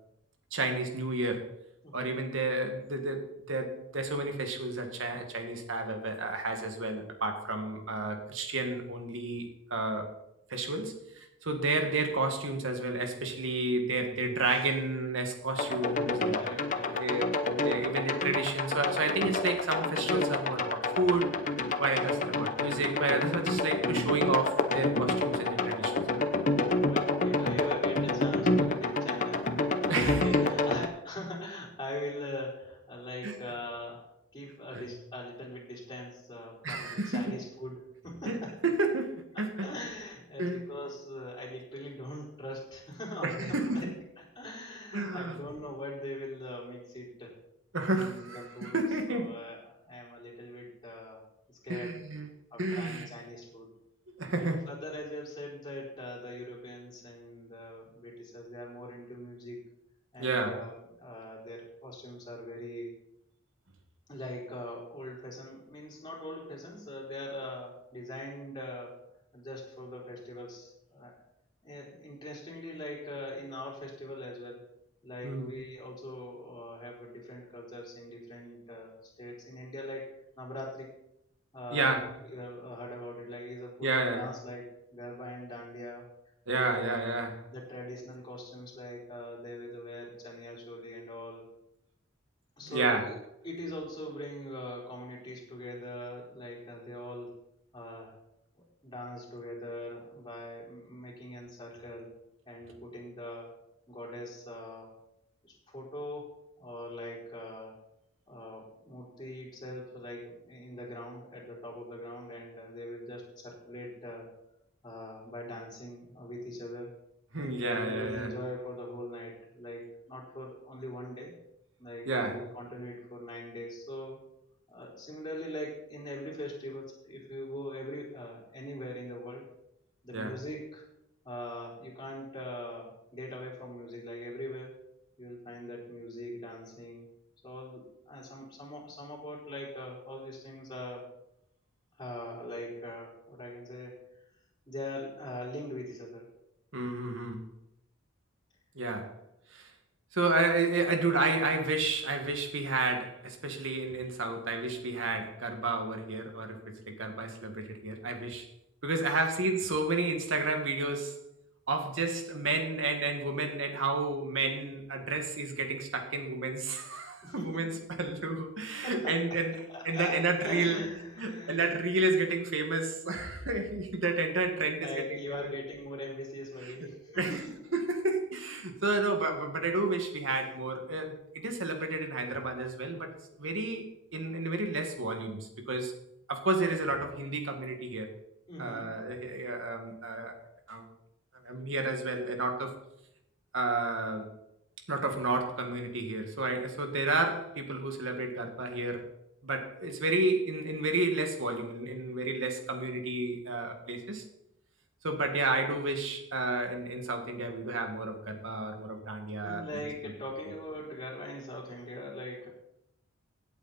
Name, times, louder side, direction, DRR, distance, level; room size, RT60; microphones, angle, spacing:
voice 1, 0.5-1.5 1.9-9.5 9.7-10.1 10.5-16.4 16.9-21.3 21.8-26.2 29.9-30.4 33.2-33.3 34.7-34.8 36.6-37.3 38.3-39.7 40.4-40.6 43.2-43.8 44.9-45.4 47.7-49.3 51.7-52.3 52.6-53.1 54.2-54.7 60.2-60.6 75.2-75.5 81.7-82.1 83.8-84.3 86.5-87.3 92.6-93.1 117.3-118.3 122.1-122.4 130.1-130.3 146.7-147.4 148.8-149.1 149.5-149.7 150.1-158.5 158.8-161.2 161.7-169.5 169.8-170.8 171.2-175.5 176.6-176.7 177.1-177.4 177.7-183.1 183.4-183.9 184.1-185.9 186.3-188.1 188.6-190.3 190.7-190.9 191.4-192.7 193.5-194.3 194.9-199.1 199.4-204.2 205.0-209.8, right 2 dB, 80° right, 5 dB, 2.0 m, -31 dB
voice 2, 1.8-2.2 16.3-17.0 26.8-39.0 39.3-47.3 47.9-51.2 51.5-52.0 52.5-53.7 54.3-59.6 60.1-62.9 64.1-69.0 69.3-71.1 71.6-74.6 75.0-80.1 80.4-80.9 81.5-86.0 86.5-87.0 87.5-91.4 92.6-97.3 97.7-98.1 98.5-102.1 102.5-103.6 103.9-104.9 105.4-106.3 106.6-107.8 108.3-114.3 114.8-116.9 117.4-121.3 121.8-124.2 124.7-129.5 130.0-130.8 131.2-134.8 135.2-137.1 137.4-141.0 142.0-144.0 144.7-146.3 159.0-159.3 167.2-167.8 168.7-171.6 173.9-174.0 174.5-177.8 188.5-189.0 209.4-212.5, left 1 dB, 20° left, -5 dB, 4.6 m, -42 dB
Moog Bass Sequence, 15.6-30.9, left 2 dB, 40° left, 0.9 m, -29 dB
17.0 x 8.2 x 4.3 m, 0.81 s
head